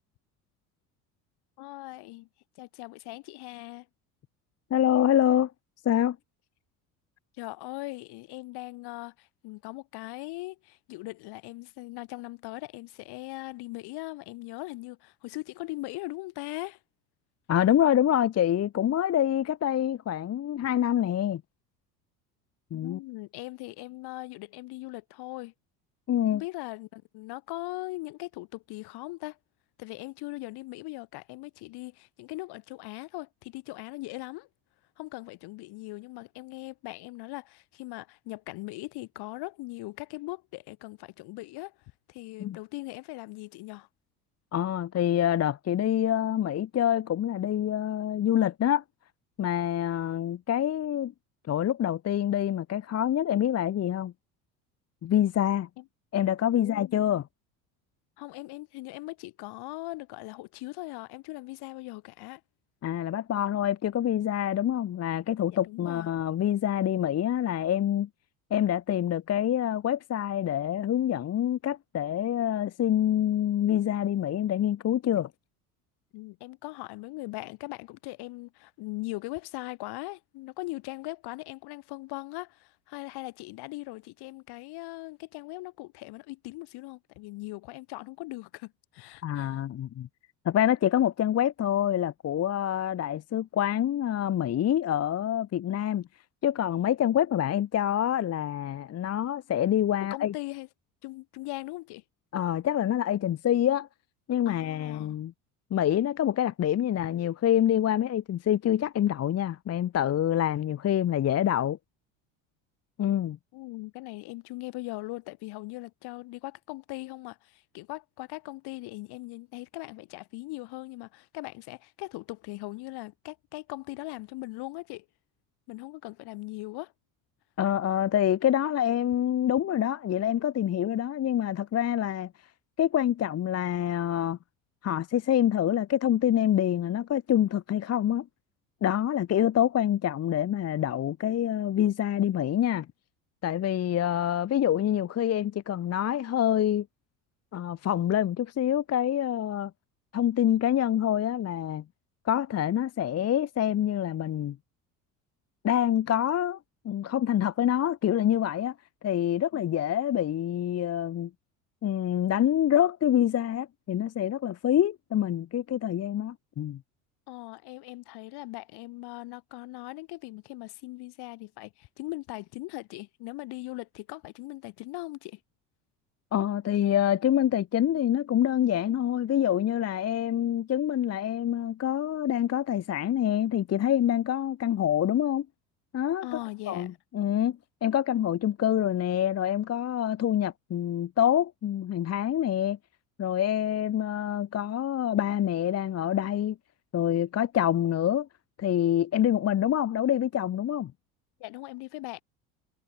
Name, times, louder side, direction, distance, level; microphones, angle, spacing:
voice 1, 1.6-2.3 2.6-3.9 7.4-16.8 22.7-25.5 26.3-29.4 29.8-34.5 35.0-41.8 42.1-43.9 55.8-55.9 56.6-57.1 58.2-62.4 65.6-66.1 76.1-89.6 100.0-100.7 101.0-102.0 104.5-105.2 113.5-125.1 125.7-126.9 159.5-159.6 167.3-175.4 186.2-186.9 201.4-202.2, left 21 dB, 60° left, 2.7 m, -40 dB
voice 2, 4.7-5.5 5.8-6.2 17.5-21.4 22.7-23.0 26.1-26.4 42.4-42.6 44.5-48.8 49.4-51.1 51.5-54.1 55.0-55.7 56.1-57.3 62.8-68.1 68.5-75.3 89.2-90.1 90.4-96.1 96.4-100.3 102.3-103.9 104.3-105.3 105.7-111.8 113.0-113.4 127.6-132.3 132.8-134.4 134.8-138.3 138.8-142.9 143.4-146.9 147.5-149.7 150.1-151.8 152.2-154.6 155.6-156.6 156.8-158.7 159.0-161.3 161.8-166.8 176.3-185.5 185.9-186.4 186.7-192.8 193.2-196.6 196.9-198.3 198.6-200.9, left 11 dB, 35° left, 1.0 m, -26 dB
hypercardioid pair, 80°, 43 cm